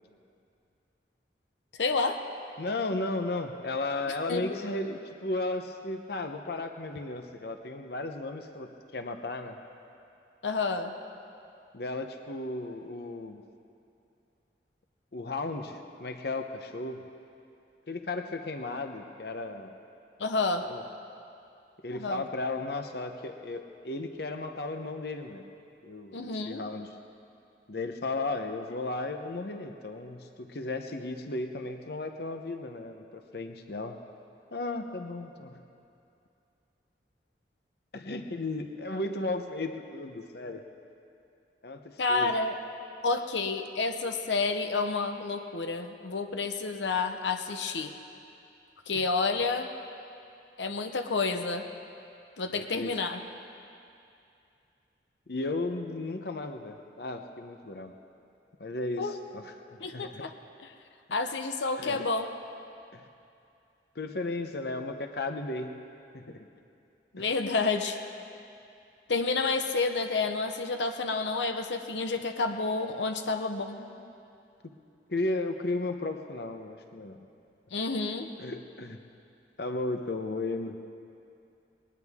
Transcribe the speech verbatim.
Sei lá. Não, não, não. Ela, ela meio que se, re- tipo, ela se, tá, vou parar com minha vingança, que ela tem vários nomes que ela quer matar, né? Aham. Dela, tipo, o, o Hound, como é que é o cachorro? Aquele cara que foi queimado, que era Aham. foda. Ele fala Aham. pra ela, nossa, ela que- eu- ele quer matar o irmão dele, né? O- Esse Uhum. Hound. Daí ele fala, ó, eu vou lá e vou morrer. Então, se tu quiser seguir isso daí também, tu não vai ter uma vida, né? Pra frente dela. Ah, tá bom, então. Ele é muito mal feito tudo, sério. É uma tristeza. Cara, ok, essa série é uma loucura. Vou precisar assistir. Porque, olha, é muita coisa. Vou ter É que triste. terminar. E eu nunca mais vou ver. Ah, eu fiquei muito bravo. Mas é isso. Uh, Assiste só o que é bom. Preferência, né? Uma que acabe bem. Verdade. Termina mais cedo, até. Não assiste até o final, não. Aí você finge que acabou onde estava bom. Cria, eu crio meu próprio final, eu acho melhor. Uhum. Tá bom, então, vou indo.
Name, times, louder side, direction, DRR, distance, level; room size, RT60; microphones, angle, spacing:
voice 1, 1.8-2.2 4.3-4.6 10.4-10.9 20.2-20.7 21.9-22.2 26.1-26.6 42.0-42.6 43.0-47.9 48.9-49.7 50.6-51.6 52.4-53.2 59.0-59.1 59.8-60.3 61.1-62.3 67.1-68.0 69.1-73.8 77.7-78.3, left 3 dB, 90° left, 7 dB, 0.8 m, -29 dB
voice 2, 2.6-9.6 11.7-13.4 15.1-17.1 17.9-19.7 20.6-20.8 21.8-25.4 25.8-26.9 27.7-34.0 34.5-35.6 37.9-40.6 41.6-42.3 48.9-49.0 52.5-52.9 55.3-57.9 58.6-59.5 59.8-60.2 61.8-62.1 62.9-63.0 63.9-65.8 66.1-66.5 67.2-67.3 73.7-74.1 75.1-77.2 78.4-79.0 79.6-80.8, left 2 dB, 60° left, 6 dB, 0.9 m, -35 dB
20.5 x 19.5 x 3.6 m, 2.6 s
head